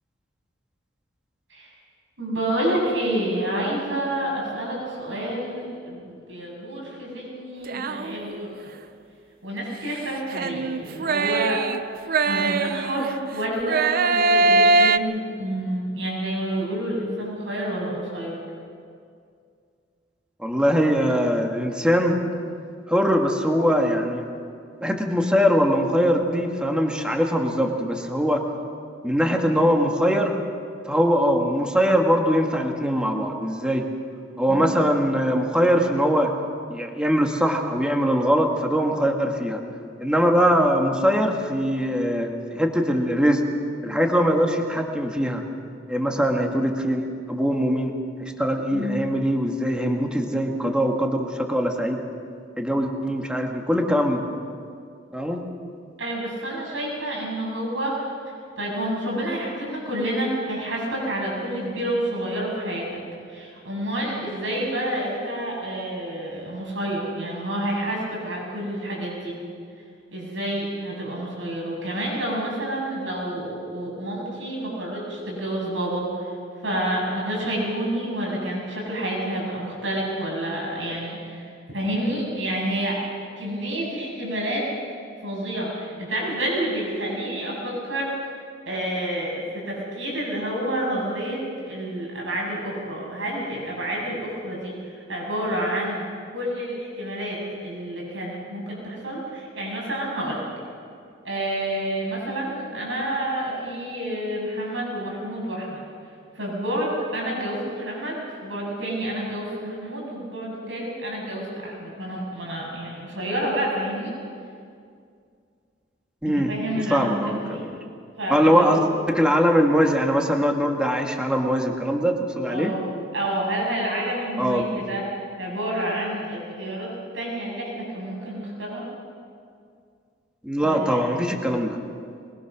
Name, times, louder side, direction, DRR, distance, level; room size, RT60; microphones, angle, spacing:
voice 1, 2.2-8.7 9.4-11.7 12.0-18.4 34.5-34.7 48.7-48.9 56.0-58.1 58.6-63.0 63.3-69.4 70.1-83.0 83.4-84.7 85.2-88.1 88.7-96.0 96.3-100.4 101.2-105.8 106.3-114.1 116.2-117.7 118.2-118.9 122.5-122.9 123.1-128.9 130.6-131.2, right 1 dB, 80° right, -3 dB, 7.5 m, -29 dB
sound 1, 7.7-8.5 10.3-13.2 13.6-15.0, right 3 dB, 50° right, 0.5 m, -21 dB
voice 2, 20.4-22.2 22.9-24.3 24.8-28.4 29.0-30.3 30.9-33.9 34.4-36.3 36.7-39.6 40.0-43.4 43.8-45.4 45.9-52.0 52.6-54.2 55.1-55.4 116.2-116.5 116.9-117.7 118.3-122.7 124.4-124.6 130.4-131.8, equal, 5° right, 2 dB, 1.9 m, -22 dB
23.0 x 21.5 x 6.3 m, 2.3 s
head